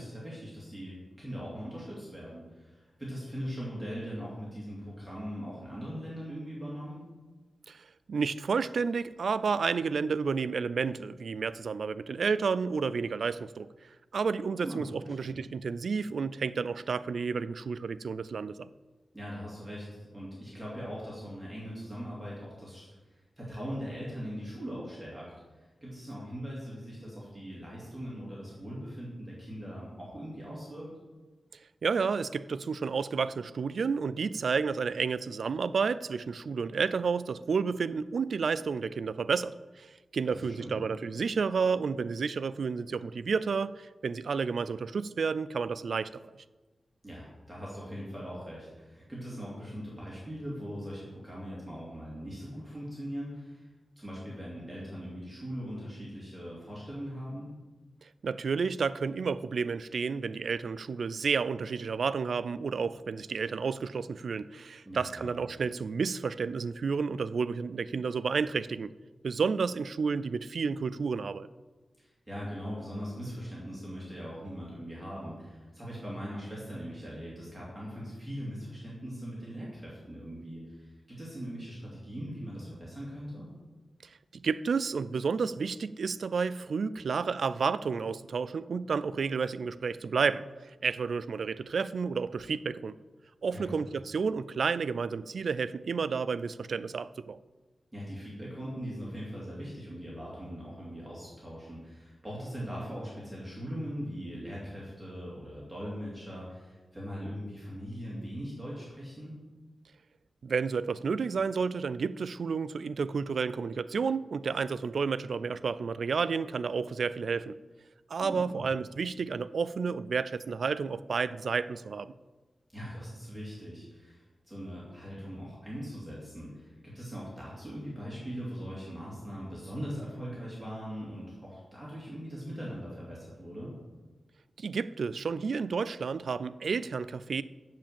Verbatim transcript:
Es ist ja wichtig, dass die Kinder auch mal unterstützt werden. Wird das finnische Modell denn auch mit diesem Programm auch in anderen Ländern irgendwie übernommen? Nicht vollständig, aber einige Länder übernehmen Elemente wie mehr Zusammenarbeit mit den Eltern oder weniger Leistungsdruck. Aber die Umsetzung ist Ah, oft unterschiedlich intensiv und hängt dann auch stark von der jeweiligen Schultradition des Landes ab. ja, da hast du recht. Und ich glaube ja auch, dass so eine enge Zusammenarbeit auch das Sch Vertrauen der Eltern in die Schule auch stärkt. Gibt es denn auch Hinweise, wie sich das auf die Leistungen oder das Wohlbefinden der Kinder auch irgendwie auswirkt? Ja, ja, es gibt dazu schon ausgewachsene Studien und die zeigen, dass eine enge Zusammenarbeit zwischen Schule und Elternhaus das Wohlbefinden und die Leistungen der Kinder verbessert. Kinder Ach fühlen sich dabei schön. natürlich sicherer und wenn sie sicherer fühlen, sind sie auch motivierter. Wenn sie alle gemeinsam unterstützt werden, kann man das leicht erreichen. Ja, da hast du auf jeden Fall auch recht. Gibt es denn auch bestimmte Beispiele, wo solche Programme jetzt mal auch mal nicht so gut funktionieren? Zum Beispiel, wenn Eltern irgendwie die Schule unterschiedliche Vorstellungen haben? Natürlich, da können immer Probleme entstehen, wenn die Eltern und Schule sehr unterschiedliche Erwartungen haben oder auch wenn sich die Eltern ausgeschlossen fühlen. Ja, Das kann dann klar. auch schnell zu Missverständnissen führen und das Wohlbefinden der Kinder so beeinträchtigen, besonders in Schulen, die mit vielen Kulturen arbeiten. Ja, genau, besonders Missverständnisse möchte ja auch niemand irgendwie haben. Das habe ich bei meiner Schwester nämlich erlebt. Es gab anfangs viele Missverständnisse mit den Lehrkräften irgendwie. Gibt es denn irgendwelche Strategien, wie man das verbessern könnte? Die gibt es und besonders wichtig ist dabei, früh klare Erwartungen auszutauschen und dann auch regelmäßig im Gespräch zu bleiben, etwa durch moderierte Treffen oder auch durch Feedbackrunden. Offene Ja, klar. Kommunikation und kleine gemeinsame Ziele helfen immer dabei, Missverständnisse abzubauen. Ja, die Feedbackrunden, die sind auf jeden Fall sehr wichtig, um die Erwartungen auch irgendwie auszutauschen. Braucht es denn dafür auch spezielle Schulungen wie Lehrkräfte oder Dolmetscher, wenn mal irgendwie Familien wenig Deutsch sprechen? Wenn so etwas nötig sein sollte, dann gibt es Schulungen zur interkulturellen Kommunikation und der Einsatz von Dolmetschern oder mehrsprachigen Materialien kann da auch sehr viel helfen. Aber vor Ah. allem ist wichtig, eine offene und wertschätzende Haltung auf beiden Seiten zu haben. Ja, das ist wichtig, so eine Haltung auch einzusetzen. Gibt es denn auch dazu irgendwie Beispiele, wo solche Maßnahmen besonders erfolgreich waren und auch dadurch irgendwie das Miteinander verbessert wurde? Die gibt es. Schon hier in Deutschland haben Elterncafés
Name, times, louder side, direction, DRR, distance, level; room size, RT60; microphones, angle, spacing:
voice 1, 0.0-7.0 14.6-15.3 19.1-30.9 40.2-40.8 47.0-53.7 54.0-57.5 64.8-65.3 72.0-83.5 93.5-93.9 97.9-109.3 118.2-118.6 122.7-133.7, equal, 10° right, -7 dB, 2.7 m, -40 dB
voice 2, 7.7-13.7 14.1-18.7 31.8-46.1 58.0-68.9 69.2-71.5 84.3-90.4 90.8-93.0 93.4-97.4 110.4-117.6 118.1-122.1 134.6-137.4, right 5 dB, 70° right, 15 dB, 0.3 m, -31 dB
7.4 x 7.1 x 7.6 m, 1.2 s
wide cardioid pair, 150°, 0 cm